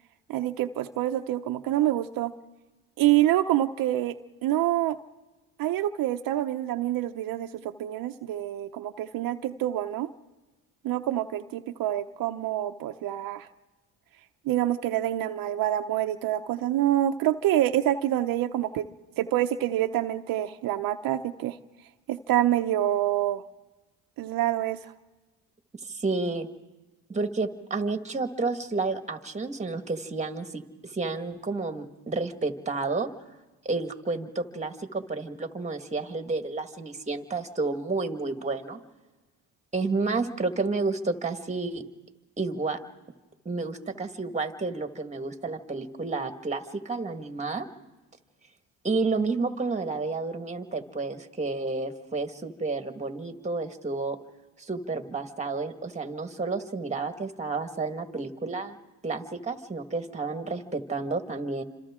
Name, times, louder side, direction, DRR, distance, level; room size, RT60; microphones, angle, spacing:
voice 1, 0.3-2.3 3.0-4.1 4.4-5.0 5.6-10.1 10.8-13.5 14.4-18.8 19.2-21.6 22.1-23.4 24.2-24.9, right 13 dB, 75° right, 6 dB, 0.8 m, -26 dB
voice 2, 25.9-26.5 27.1-33.1 33.7-38.8 39.7-41.8 42.4-42.8 43.5-47.7 48.8-54.2 54.6-58.8 59.0-61.6, right 3 dB, 20° right, 7 dB, 1.7 m, -30 dB
28.5 x 26.0 x 3.7 m, 1.2 s
cardioid pair, 90°, 34 cm